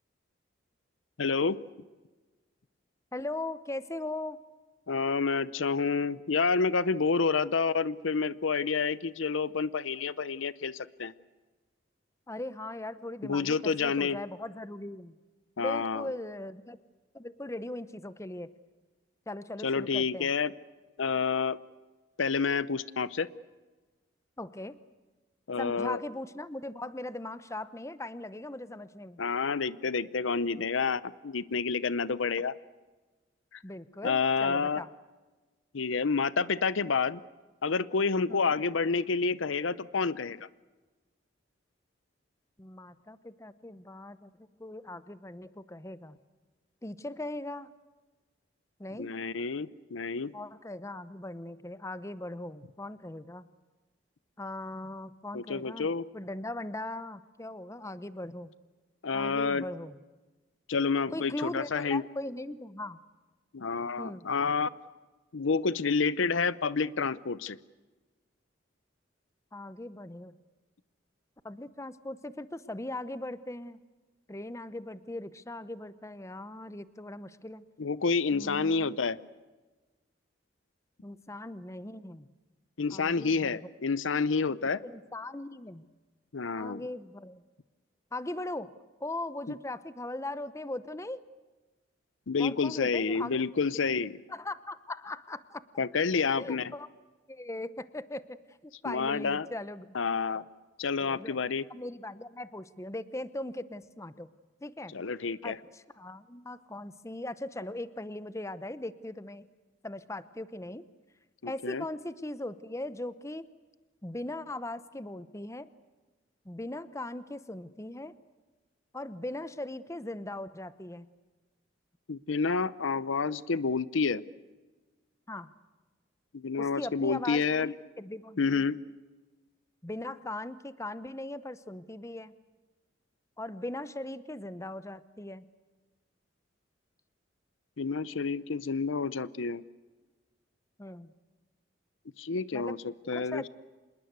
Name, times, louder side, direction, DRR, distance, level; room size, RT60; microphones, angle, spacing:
voice 1, 1.2-1.6 4.9-11.1 13.2-14.2 15.6-16.1 19.6-20.5 21.0-21.6 22.2-23.3 25.5-26.0 29.2-32.5 34.0-34.8 35.7-37.2 37.6-40.5 49.0-50.3 55.3-56.0 59.0-59.6 60.7-62.0 63.5-64.7 65.3-67.6 77.8-79.2 82.8-84.8 86.3-86.8 92.3-94.2 95.8-96.7 98.9-99.5 99.9-100.4 100.8-101.7 104.9-105.6 111.4-111.8 122.1-124.2 126.3-127.7 128.4-128.8 137.8-139.6 142.2-143.5, left 5 dB, 85° left, 18 dB, 0.7 m, -29 dB
voice 2, 3.1-4.4 12.3-15.2 15.6-16.8 17.1-18.5 19.3-20.3 24.4-24.8 25.6-29.2 33.6-34.9 38.3-38.6 42.6-46.2 46.8-47.7 48.8-49.1 50.3-53.5 54.4-55.9 56.1-58.5 59.1-60.0 61.1-63.0 64.0-64.3 69.5-70.4 71.4-73.8 74.3-77.6 78.3-78.9 81.0-82.3 82.9-83.7 84.8-85.9 86.6-87.4 88.1-88.7 89.0-91.2 92.4-93.4 94.3-95.6 96.3-96.9 97.3-100.0 101.0-101.4 101.7-104.3 104.6-104.9 105.4-109.5 109.8-110.8 111.4-113.5 114.0-115.7 116.4-118.1 118.9-121.1 125.3-125.5 126.6-128.7 129.8-132.3 133.4-135.4 140.8-141.1 142.5-142.8 143.1-143.5, left 1 dB, 15° left, 14 dB, 0.9 m, -39 dB
26.5 x 21.0 x 8.2 m, 1.2 s
head